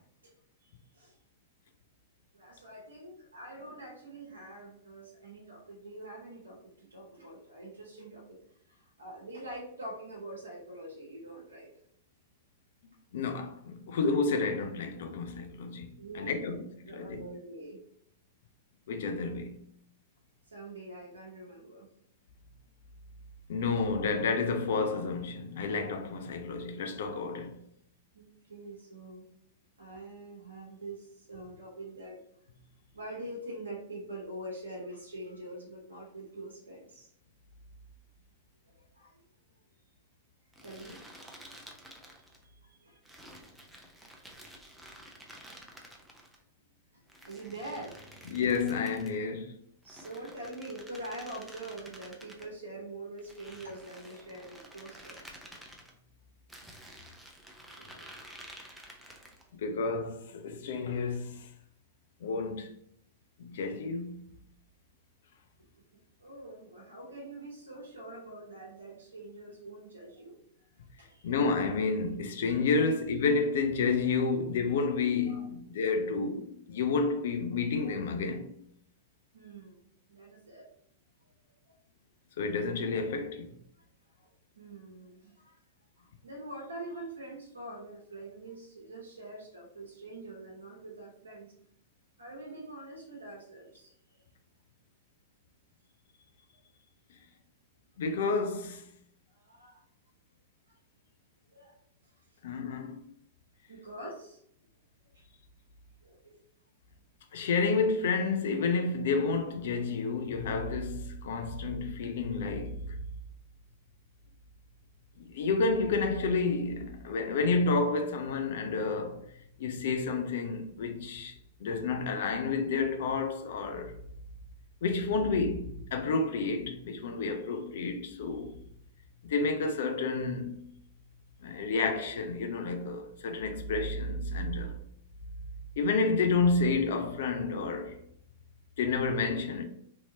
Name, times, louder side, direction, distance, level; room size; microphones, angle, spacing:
voice 1, 0.6-1.1 2.3-8.4 8.7-11.7 16.0-16.5 16.9-17.8 20.5-21.9 28.1-29.3 29.8-32.2 32.9-37.1 38.7-39.2 40.6-41.0 42.4-43.0 47.2-48.0 49.8-55.4 57.7-58.3 66.2-70.4 71.0-71.3 72.8-72.9 75.2-75.4 77.8-77.9 79.3-79.8 80.1-80.7 84.2-84.3 84.6-85.6 86.0-91.5 92.2-94.2 99.3-99.8 101.5-101.7 103.7-104.4 105.1-105.2 106.0-106.4, right 1 dB, 80° right, 0.8 m, -45 dB
voice 2, 13.1-16.6 16.9-17.3 18.9-19.6 23.5-27.6 48.3-49.6 59.6-61.5 62.2-62.7 63.4-64.3 71.2-78.5 82.4-83.5 98.0-98.9 102.4-103.0 107.3-113.0 115.2-119.3 119.6-124.0 124.8-128.6 129.2-130.6 131.4-134.8 135.8-138.0 138.8-139.6, left 4 dB, 60° left, 0.4 m, -30 dB
sound 1, 40.5-42.4 43.0-46.4 47.1-49.2 49.8-52.5 53.2-55.9 56.5-59.5, right 1 dB, 5° right, 0.6 m, -51 dB
2.9 x 2.8 x 2.6 m
figure-of-eight pair, 100°, 0 cm